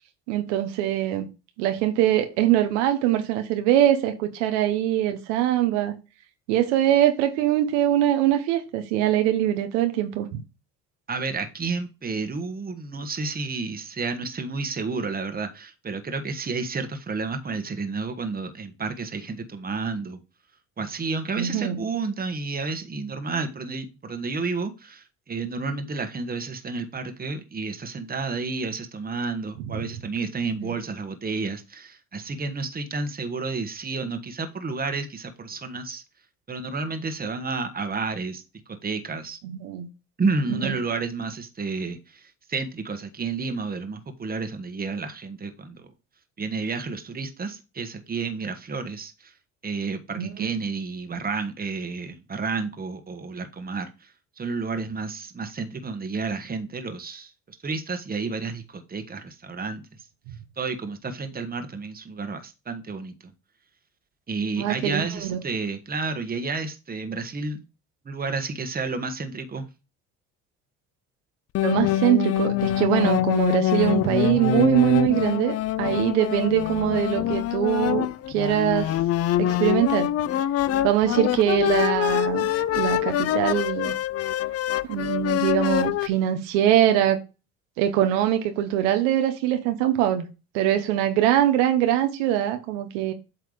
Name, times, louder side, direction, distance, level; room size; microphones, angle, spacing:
voice 1, 0.3-1.3 1.6-6.0 6.5-10.4 21.4-21.8 30.6-30.8 39.4-39.9 40.6-40.7 50.2-50.3 64.6-65.4 71.6-79.0 79.4-80.1 80.8-82.4 82.7-83.9 84.9-87.2 87.8-90.2 90.5-93.1, right 12 dB, 85° right, 1.0 m, -23 dB
voice 2, 11.1-20.2 20.8-36.0 36.5-38.4 38.8-39.4 40.2-45.9 46.4-49.3 49.6-54.1 54.4-59.8 60.6-63.1 64.3-67.6 68.0-69.7, right 4 dB, 25° right, 1.3 m, -31 dB
sound 1, 71.5-86.1, left 13 dB, 45° left, 0.5 m, -24 dB
8.2 x 3.3 x 5.0 m
supercardioid pair, 75°, 35 cm